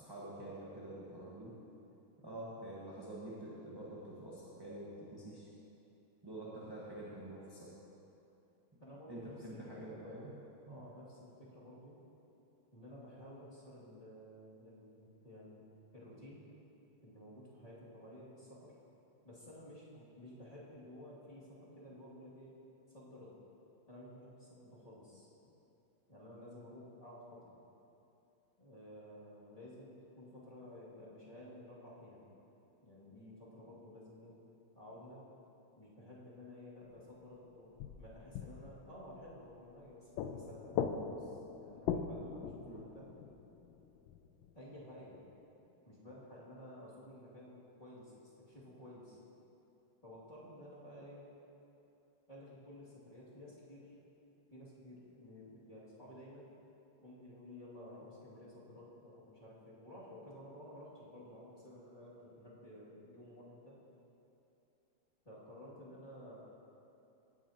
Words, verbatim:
اصحابك يعني وكده المقربين. اه يعني اللحظات دي بت- برضه بتتوثق يعني وما بتتنسيش. دول اكتر ثلاث حاجات بحبهم في السفر. انا برضو انت نفس بتحب حاجة ال... معينة؟ اه نفس الفكره برضو، ان انا بحاول اكسر ال ال يعني الروتين اللي موجود في حياتي الطبيعيه بالسفر. بس انا مش مش بحب اللي هو في سفر كده اللي هو بيقول لك ايه، صد رد. انا مش بحب السفر ده خالص. يعني انا لازم اروح اقعد فتره، آه لازم تكون فتره يبقى مش اقل من اربع ايام. يعني دي فتره برضو لازم ايه اقعدها. مش بحب ان انا ايه لا ده صد رد و- ما احس ان انا اه حلوه وكل حاجه بس مش بستمتع بيها خالص. يعني اروح بلحق اشوف حتى اي حاجه، مش بلحق ان انا ازور المكان كويس استكشفه كويس. فبضطر ان انا بقى ايه الغي كل السفريات. في ناس كتير في ناس كتير م- يعني اصحابي دايما ممكن يقولوا لي يلا هنروح اسكندريه صد رد، هنروح مش عارف فين، وراحوا كذا مره وانا ما رحتش برضه معاهم بسبب ان انا مش بحب اليوم واحد ده. فقررت ان انا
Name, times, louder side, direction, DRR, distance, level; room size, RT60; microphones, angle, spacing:
voice 1, 0.0-1.6 2.2-5.5 6.2-7.7 9.1-10.3 10.7-10.8 42.6-42.8, right 1 dB, 15° right, -8 dB, 1.0 m, -47 dB
voice 2, 8.8-10.0 10.7-12.0 12.7-15.6 15.9-16.5 17.0-18.8 19.2-22.6 22.9-23.4 23.9-25.3 26.1-27.6 28.6-32.3 32.8-34.3 34.7-35.3 35.8-43.1 44.5-45.2 45.8-49.2 50.0-51.3 52.3-53.9 54.5-56.5 57.0-63.8 65.2-66.4, left 1 dB, 15° left, -9 dB, 2.4 m, -53 dB
sound 1, 36.9-37.3 37.8-39.9 40.2-44.5 44.9-45.0, left 7 dB, 75° left, 1.2 m, -41 dB
17.0 x 9.3 x 2.9 m, 2.8 s
omnidirectional pair, 2.4 m